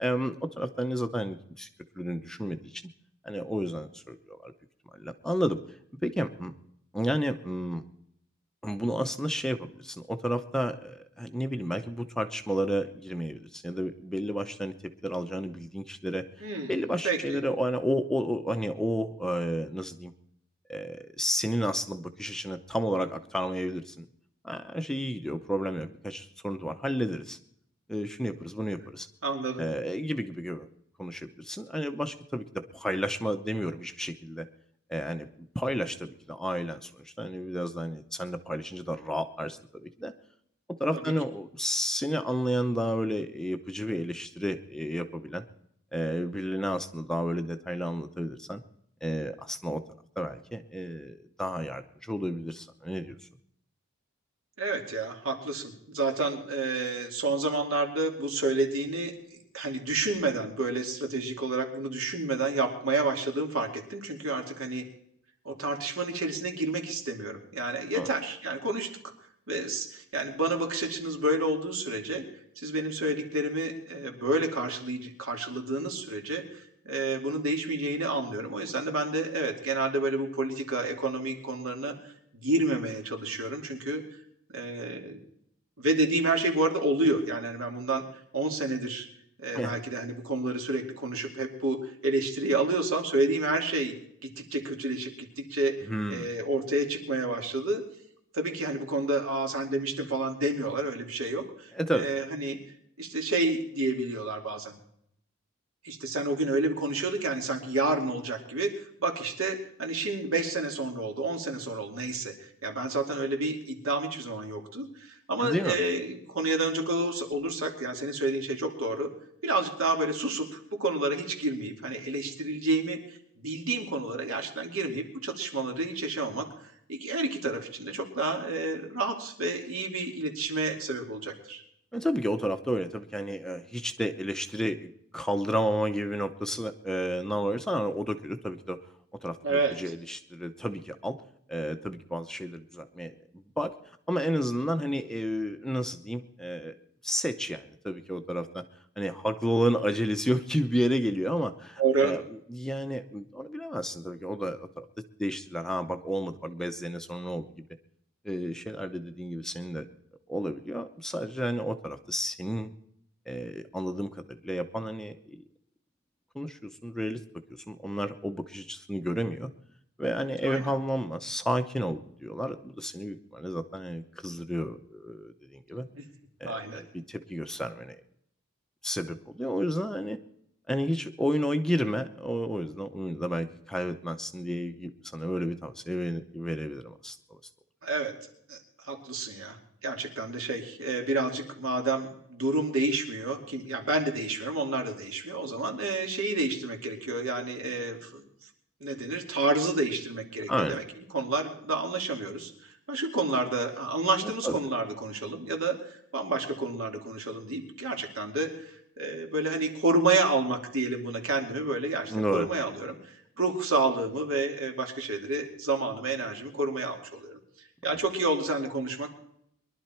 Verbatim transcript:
Emm, o tarafta, hani, zaten, hani, kimse kötülüğünü düşünmediği için, hani, o yüzden söylüyorlar büyük ihtimalle. Anladım. Peki, ımm, yani, ımm, bunu aslında şey yapabilirsin, o tarafta, eee, hani, ne bileyim, belki bu tartışmalara girmeyebilirsin ya da belli başlı, hani, tepkiler alacağını bildiğin kişilere Hımm, belli başlı şeylere, peki. o, hani, o o o, hani, o, eee, nasıl diyeyim, eee, senin aslında bakış açını tam olarak aktarmayabilirsin. "Ha, her şey iyi gidiyor, problem yok. Birkaç sorun var, hallederiz. Eee, şunu yaparız, bunu yaparız." Anladım. eee, gibi, gibi, gibi konuşabilirsin. Hani, başka tabii ki de paylaşma demiyorum hiçbir şekilde. Eee, hani, paylaş tabii ki de ailen sonuçta. Hani, biraz da, hani, sen de paylaşınca da rahatlarsın tabii ki de. O tarafta, Tabii hani, ki. o seni anlayan, daha böyle, eee, yapıcı bir eleştiri, eee, yapabilen, eee, birilerine aslında daha böyle detaylı anlatabilirsen, eee, aslında o tarafta belki, eee, daha yardımcı olabilir sana. Ne diyorsun? Evet ya, haklısın. Zaten, eee, son zamanlarda bu söylediğini, hani, düşünmeden, böyle, stratejik olarak bunu düşünmeden yapmaya başladığımı fark ettim. Çünkü artık, hani, o tartışmanın içerisine girmek istemiyorum. Yani Doğru. yeter, yani konuştuk ve s yani bana bakış açınız böyle olduğu sürece, siz benim söylediklerimi, eee, böyle karşılayıcı karşıladığınız sürece, eee, bunun değişmeyeceğini anlıyorum. O yüzden de ben de evet, genelde böyle bu politika, ekonomi konularına girmemeye çalışıyorum. Çünkü, eee, ve dediğim her şey bu arada oluyor. Yani, hani, ben bundan on senedir, eee, belki de, hani, bu konuları sürekli konuşup hep bu eleştiriyi alıyorsam söylediğim her şey gittikçe kötüleşip gittikçe, Hımm. eee, ortaya çıkmaya başladı. Tabii ki, hani, bu konuda, "A, sen demiştin." falan demiyorlar, öyle bir şey yok. E, tabii. Eee, hani, işte, şey diyebiliyorlar bazen, işte, "Sen o gün öyle bir konuşuyordun ki, hani, sanki yarın olacak gibi. Bak, işte, hani, şimdi beş sene sonra oldu, on sene sonra oldu." Neyse. Ya, ben zaten öyle bir iddiam hiçbir zaman yoktu. Ama, Değil mi? eee, konuya dönecek olursa olursak, yani, senin söylediğin şey çok doğru. Birazcık daha böyle susup, bu konulara hiç girmeyip, hani, eleştirileceğimi bildiğim konulara gerçekten girmeyip bu çatışmaları hiç yaşamamak, iki her iki taraf için de çok daha, eee, rahat ve iyi bir iletişime sebep olacaktır. E, tabii ki o tarafta öyle. Tabii ki, hani, eee, hiç de eleştiri kaldıramama gibi bir noktası eee, na varırsan, hani, o da kötü. Tabii ki de o tarafta yapıcı Evet. eleştiri tabii ki al. Eee, tabii ki bazı şeyleri düzeltmeye bak ama en azından, hani, eee, nasıl diyeyim, eee, seç yani. Tabii ki o tarafta, hani, haklı olanın acelesi yok gibi bir yere geliyor ama, Doğru. eee, yani, onu bilemezsin tabii ki. O da o tarafta değiştirirler. "Ha, bak olmadı, bak beş sene sonra ne oldu?" gibi, eee, şeyler de dediğin gibi senin de olabiliyor. Sadece, hani, o tarafta senin, eee, anladığım kadarıyla yapan, hani, iii, konuşuyorsun, realist bakıyorsun. Onlar o bakış açısını göremiyor ve, hani, Aynen. "Evhamlanma, sakin ol." diyorlar. Bu da seni büyük ihtimalle zaten, hani, kızdırıyor, ııı, dediğin gibi. Eee, Aynen. bir tepki göstermene sebep oluyor. O yüzden, hani hani, hiç oyuna o girme. O o yüzden oyunu da belki kaybetmezsin diye gi sana böyle bir tavsiye vere verebilirim aslında basit olarak. Evet, eee, haklısın ya. Gerçekten de şey, eee, birazcık madem durum değişmiyor, kim ya ben de değişmiyorum, onlar da değişmiyor. O zaman, eee, şeyi değiştirmek gerekiyor. Yani, eee, f f ne denir? Tarzı değiştirmek gerekiyor. Aynen. Demek ki bu konularda anlaşamıyoruz. Başka konularda, a E, anlaştığımız tabii. konularda konuşalım ya da bambaşka konularda konuşalım deyip gerçekten de, eee, böyle, hani, korumaya almak diyelim buna. Kendimi böyle gerçekten Doğru. korumaya alıyorum. Ruh sağlığımı ve, eee, başka şeyleri, zamanımı, enerjimi korumaya almış oluyorum. Ya, çok iyi oldu seninle konuşmak.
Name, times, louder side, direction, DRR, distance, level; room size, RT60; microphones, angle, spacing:
voice 1, 0.0-1.7 2.0-2.8 3.2-4.5 4.9-5.6 6.0-6.5 6.9-7.8 8.6-14.7 15.0-16.2 16.7-20.1 20.7-24.1 24.4-27.4 27.9-29.1 29.6-30.7 31.0-34.5 34.9-35.3 35.5-40.1 40.8-45.4 45.9-48.6 49.0-49.8 50.2-53.2 67.9-68.1 89.5-89.8 95.8-96.3 101.7-102.1 115.4-115.8 131.9-138.8 139.2-141.2 141.5-143.1 143.6-146.7 147.0-148.6 149.0-152.2 152.5-154.9 155.2-157.4 158.2-159.9 160.3-162.7 163.3-165.4 166.3-167.2 167.7-169.5 170.0-175.9 176.4-178.0 178.8-180.2 180.7-187.4 200.5-200.8 204.2-204.6 212.1-212.5, equal, 5° left, 7 dB, 0.7 m, -31 dB
voice 2, 16.4-16.7 17.0-17.4 29.2-29.6 40.9-41.0 54.6-59.1 59.5-64.9 65.4-68.9 69.5-72.2 72.6-84.0 84.5-85.2 85.8-88.0 88.3-89.1 89.4-94.0 94.4-97.8 98.3-102.6 103.0-104.7 105.8-112.3 112.6-119.1 119.4-126.5 126.9-131.6 139.4-139.8 151.8-152.1 170.4-170.7 175.9-176.0 176.5-176.8 187.8-188.1 188.5-188.6 188.8-189.6 189.8-198.2 198.8-200.8 201.1-217.4 217.8-219.1, right 2 dB, 70° right, 3 dB, 2.6 m, -29 dB
22.5 x 11.5 x 4.4 m, 0.72 s
head